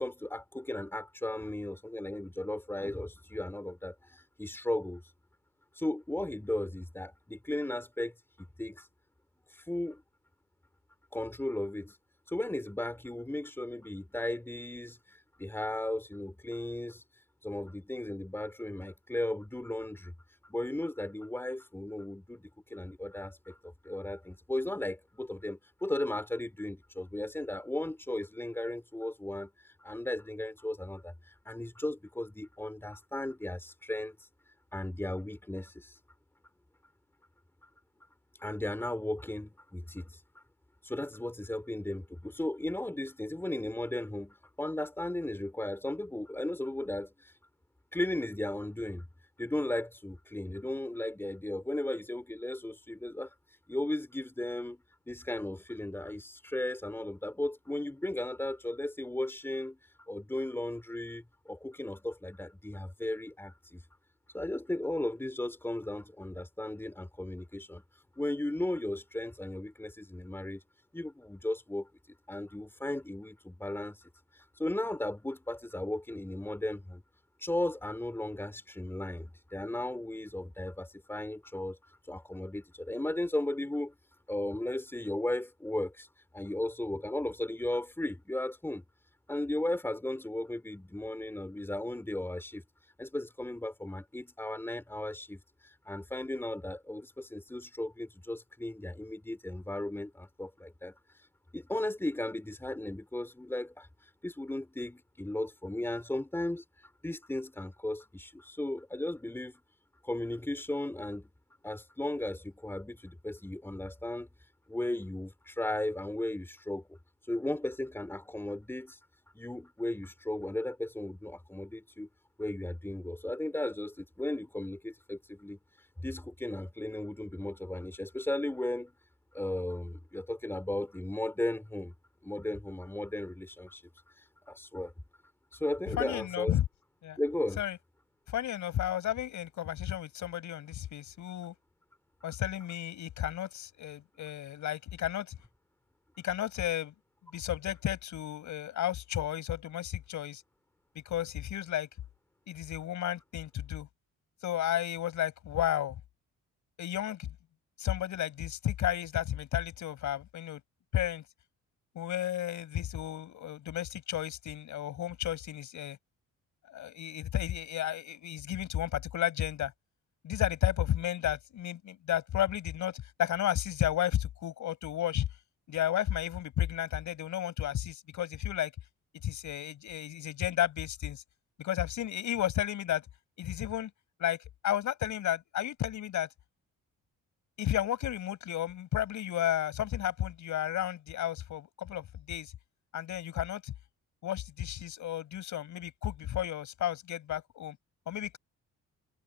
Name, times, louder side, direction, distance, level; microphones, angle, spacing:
voice 1, 0.0-5.0 5.8-8.1 8.6-8.9 9.5-10.0 11.1-12.0 12.3-17.0 17.4-20.1 20.5-34.2 34.7-36.0 38.4-40.2 40.8-47.3 47.9-49.0 49.4-53.3 53.7-59.8 60.1-63.8 64.3-67.8 68.2-70.6 70.9-71.9 72.3-77.0 77.4-81.8 82.1-83.9 84.3-86.1 86.3-88.8 89.3-92.6 93.0-100.9 101.5-103.9 104.2-106.6 107.0-109.6 110.0-111.3 111.6-114.3 114.7-117.0 117.3-119.0 119.3-122.1 122.4-125.6 126.0-128.9 129.3-131.9 132.2-133.8 134.2-134.9 135.5-136.5 137.2-137.6, left 1 dB, 5° left, 3.5 m, -36 dB
voice 2, 135.9-136.6 137.0-137.2 137.6-137.8 138.3-141.5 142.2-145.4 146.2-146.9 147.3-150.4 151.1-151.9 152.5-153.9 154.4-156.0 156.8-157.3 157.8-160.6 160.9-161.2 161.9-166.0 166.7-169.7 170.2-175.3 175.7-178.7 179.2-181.2 181.6-183.1 183.4-183.9 184.2-186.3 187.6-192.5 192.9-193.7 194.2-197.8 198.1-198.4, left 11 dB, 75° left, 7.5 m, -32 dB
cardioid pair, 90°, 30 cm